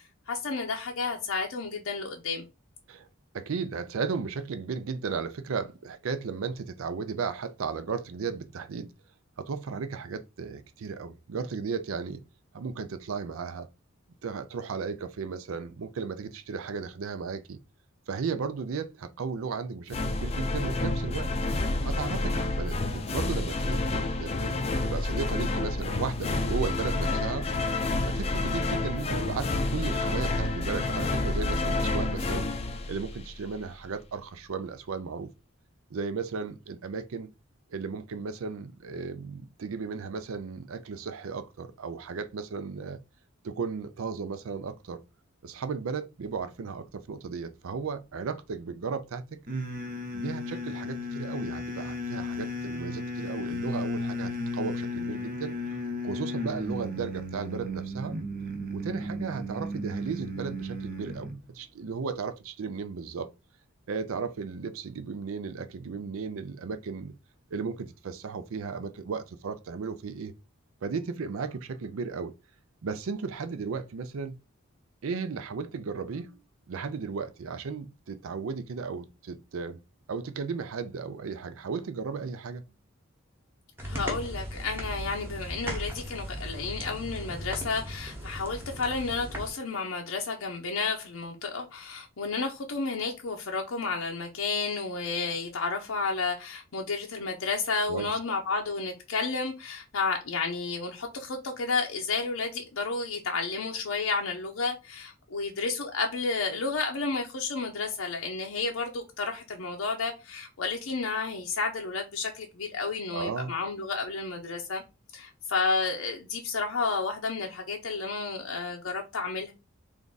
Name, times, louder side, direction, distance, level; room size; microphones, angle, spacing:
voice 1, 0.3-2.5 83.8-114.8 115.1-119.5, left 4 dB, 80° left, 0.6 m, -31 dB
voice 2, 3.3-8.9 9.4-12.2 12.5-13.7 14.2-17.6 18.1-21.3 21.8-27.5 28.0-32.5 32.9-35.3 35.9-37.3 37.7-43.0 43.4-45.0 45.4-49.4 50.1-55.5 56.0-58.2 58.7-61.3 61.5-63.3 63.9-67.1 67.5-70.3 70.8-72.3 72.8-74.3 75.0-76.4 76.7-79.8 80.1-82.6 97.9-98.1 113.1-113.5, right 5 dB, 80° right, 0.4 m, -35 dB
sound 1, 19.9-33.5, left 2 dB, 30° left, 0.4 m, -29 dB
sound 2, 49.5-61.4, left 1 dB, 40° right, 0.7 m, -34 dB
sound 3, 83.8-89.5, equal, 10° right, 0.9 m, -37 dB
3.4 x 2.6 x 3.9 m
head